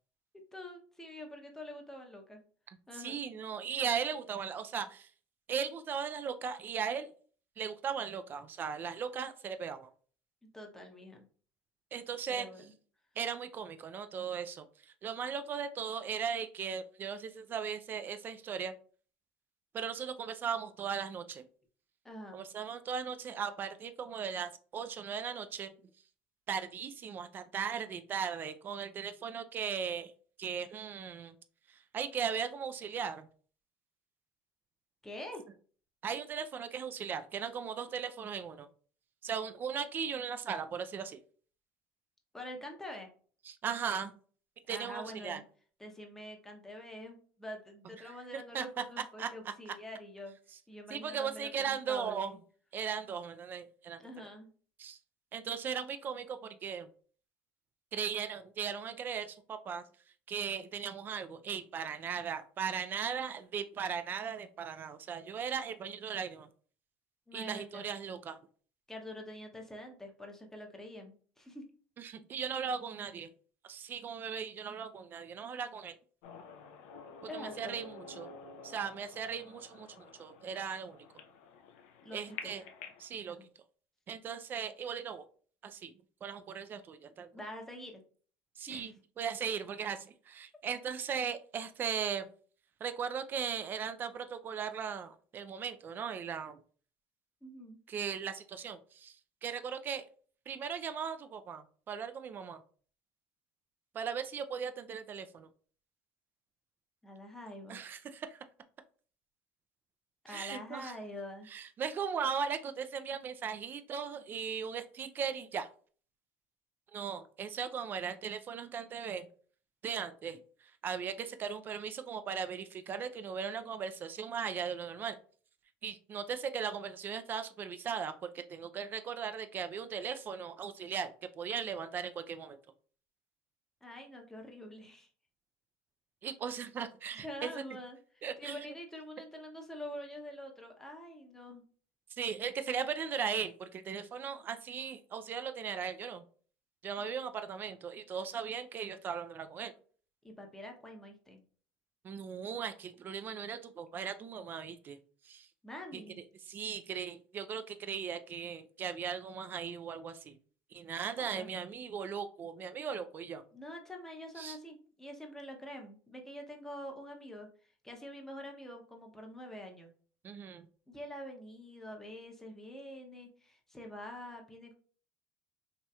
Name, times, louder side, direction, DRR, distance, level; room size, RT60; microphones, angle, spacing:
voice 1, 0.5-2.4 2.9-3.2 10.5-11.3 12.3-12.7 22.0-22.4 35.0-35.4 42.3-43.1 44.7-45.4 45.8-50.3 50.7-52.4 54.0-54.5 67.3-67.9 68.9-71.7 77.3-77.8 82.0-82.5 83.3-83.4 87.3-88.0 88.7-88.9 97.4-97.8 107.0-107.8 110.2-111.5 133.8-135.1 137.2-141.6 147.0-147.2 150.2-151.4 155.6-156.2 161.2-161.5 163.5-167.5 167.8-169.9 170.9-174.7, left 1 dB, 5° left, 2 dB, 0.7 m, -46 dB
voice 2, 2.9-5.1 5.5-7.1 7.6-9.9 11.9-12.5 13.2-18.7 19.7-21.5 22.3-25.7 26.5-30.1 30.4-31.4 31.7-33.3 36.0-38.7 39.2-41.2 43.5-44.1 44.7-45.4 48.3-48.7 49.2-49.3 50.9-52.4 52.7-54.0 54.8-55.0 55.3-56.9 57.9-59.8 60.3-66.5 67.3-68.4 72.0-73.3 73.6-75.9 77.3-78.3 78.6-81.1 82.1-82.6 83.0-83.4 84.1-85.3 85.6-85.9 86.2-87.3 88.6-92.3 92.8-96.6 97.9-99.2 99.4-100.0 100.5-102.6 103.9-105.5 107.7-108.4 110.3-110.9 111.5-115.7 116.9-119.3 119.8-125.2 125.8-131.1 131.4-132.6 136.2-137.6 138.2-138.7 142.2-146.2 146.8-149.7 152.0-155.0 155.2-155.5 155.9-156.0 156.4-160.4 160.7-163.4 164.4-164.6 170.2-170.7, right 7 dB, 35° right, 10 dB, 0.4 m, -38 dB
sound 1, 76.2-83.1, left 5 dB, 80° left, 0.5 m, -50 dB
3.0 x 2.8 x 2.3 m, 0.43 s
supercardioid pair, 100°, 6 cm